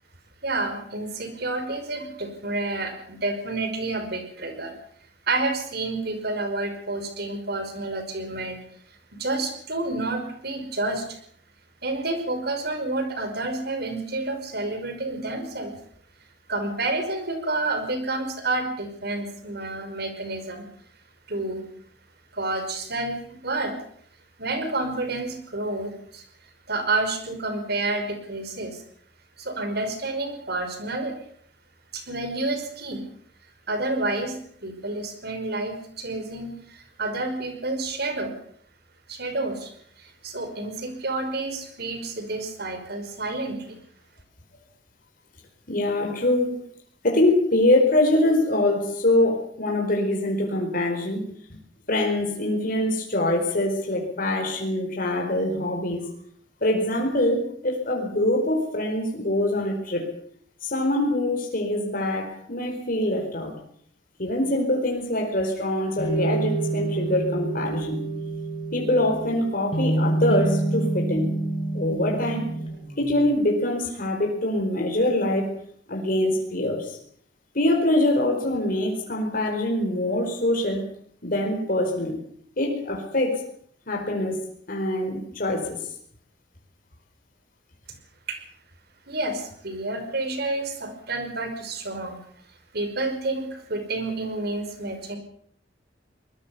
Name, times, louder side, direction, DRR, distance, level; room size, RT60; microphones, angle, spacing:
voice 1, 0.4-4.7 5.2-8.6 9.2-11.2 11.8-15.7 16.5-20.7 21.3-21.7 22.3-23.7 24.4-26.2 26.7-28.8 29.4-31.2 31.9-33.0 33.7-38.3 39.1-39.7 40.0-43.8 88.3-88.4 89.1-92.2 92.7-95.2, right 2 dB, 60° right, 7 dB, 5.4 m, -29 dB
voice 2, 45.7-46.7 47.0-51.6 51.9-56.1 56.6-60.1 60.6-63.5 64.2-68.0 68.7-71.3 71.7-72.5 73.0-75.6 75.9-77.0 77.5-80.9 81.2-82.2 82.6-83.4 83.9-85.8, left 1 dB, 50° left, 1 dB, 4.7 m, -24 dB
sound 1, 66.0-73.3, right 2 dB, 30° left, 6.4 m, -27 dB
23.5 x 20.5 x 6.9 m, 0.63 s
head